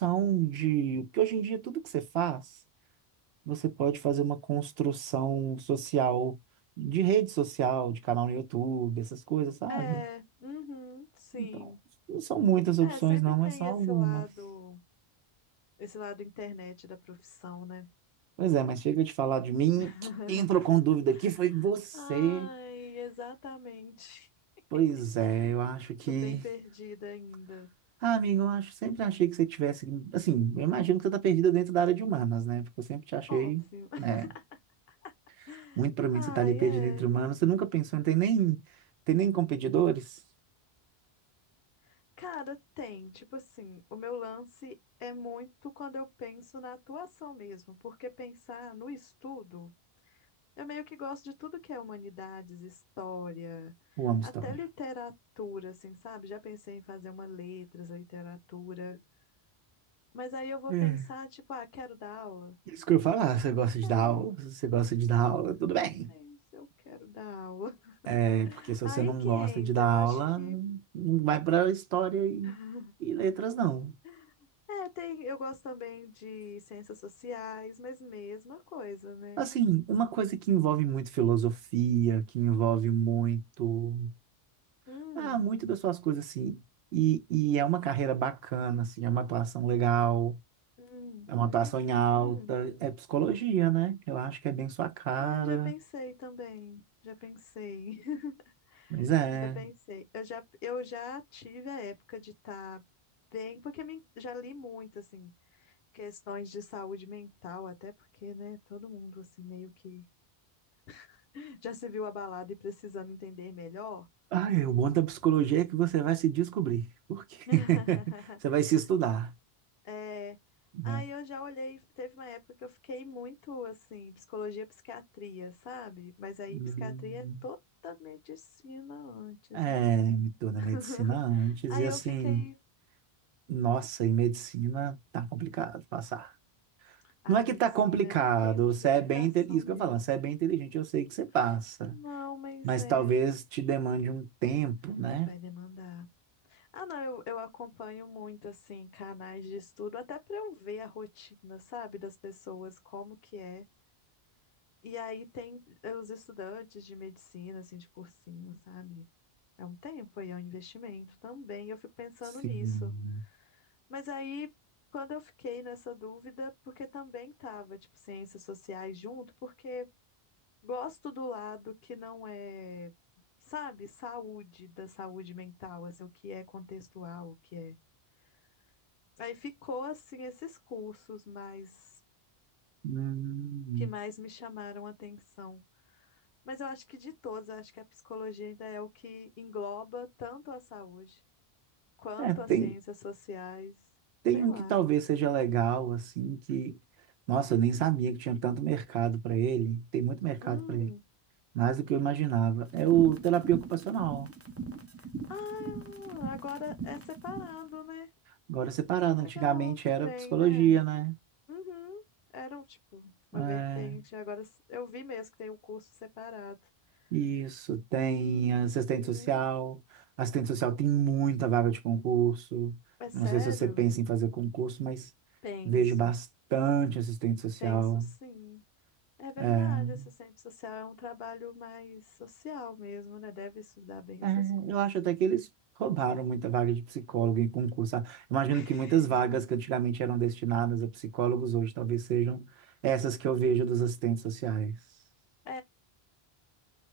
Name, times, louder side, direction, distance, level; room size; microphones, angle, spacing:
voice 1, 0.0-2.4 3.5-6.4 6.8-10.0 11.3-11.5 12.1-14.2 18.4-19.9 20.3-22.5 24.7-26.4 28.0-33.7 34.0-34.3 35.8-38.6 39.1-40.2 54.0-54.6 60.7-61.1 62.9-66.1 68.1-72.5 73.0-73.9 79.4-84.1 85.2-86.6 86.9-90.4 91.3-95.7 98.9-99.6 114.3-117.2 117.5-118.0 118.4-119.3 120.7-121.0 126.5-127.4 129.5-132.5 133.5-136.3 137.3-142.0 142.6-145.4 162.4-163.2 182.8-183.9 192.2-192.7 194.2-196.8 197.3-200.9 201.5-204.3 208.5-211.1 213.3-214.0 217.1-219.8 220.2-222.8 223.1-225.1 225.6-226.2 226.5-228.1 229.4-230.1 234.2-235.5 235.8-242.5 242.8-244.8, right 9 dB, 80° right, 0.8 m, -28 dB
voice 2, 9.7-11.8 12.8-14.8 15.8-17.9 19.8-20.5 21.9-24.3 25.2-25.5 26.0-27.7 33.3-34.3 34.9-35.1 35.5-35.9 36.1-37.1 42.2-49.7 50.6-59.0 60.1-62.6 63.8-64.3 66.1-68.2 68.4-70.6 72.3-72.9 74.0-74.3 74.7-79.4 84.9-85.4 90.8-91.7 92.1-92.6 95.2-98.4 98.7-102.9 103.3-105.3 105.6-110.0 110.9-114.1 117.5-118.4 119.8-120.4 120.8-127.6 127.8-129.9 130.6-132.6 137.2-140.0 141.9-143.2 145.3-146.1 146.5-153.7 154.8-159.0 159.6-163.0 163.2-163.5 163.9-164.5 164.9-169.9 170.6-172.9 173.5-177.8 179.2-181.9 183.7-185.6 186.0-186.1 186.4-191.2 192.0-193.8 194.3-194.7 200.4-201.0 205.3-208.1 209.2-209.8 210.0-210.8 211.5-212.0 212.3-216.6 217.9-218.7 219.0-219.4 223.0-223.9 225.4-226.1 227.6-227.8 228.2-228.6 229.2-234.7 238.5-239.5 245.4-245.6, left 5 dB, 70° left, 0.8 m, -42 dB
sound 1, 202.7-207.6, right 6 dB, 20° right, 0.4 m, -39 dB
3.2 x 2.2 x 2.9 m
omnidirectional pair, 1.1 m